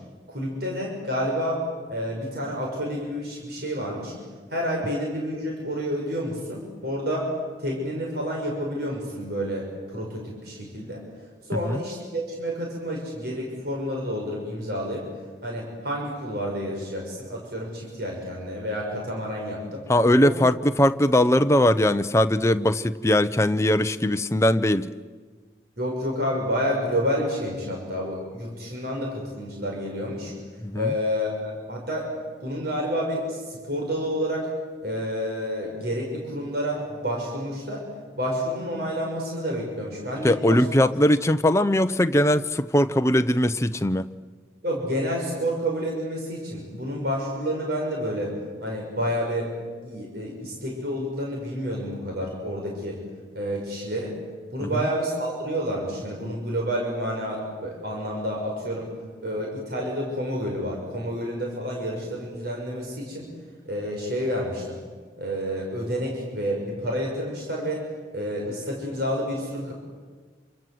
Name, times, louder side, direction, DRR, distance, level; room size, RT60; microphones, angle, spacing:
voice 1, 0.3-1.6 1.9-4.1 4.5-7.3 7.6-11.0 11.5-15.1 15.4-19.9 20.2-20.4 25.8-30.3 30.7-32.1 32.4-34.5 34.8-37.8 38.2-40.6 44.6-48.3 48.6-49.5 49.8-53.0 53.3-54.1 54.5-58.9 59.2-63.3 63.7-64.8 65.2-67.8 68.1-69.7, equal, 55° right, -1 dB, 5.9 m, -29 dB
voice 2, 11.5-11.8 19.9-24.9 30.6-30.9 40.2-44.1 54.6-54.8, left 1 dB, 15° left, 9 dB, 0.8 m, -20 dB
28.0 x 26.5 x 7.9 m, 1.4 s
head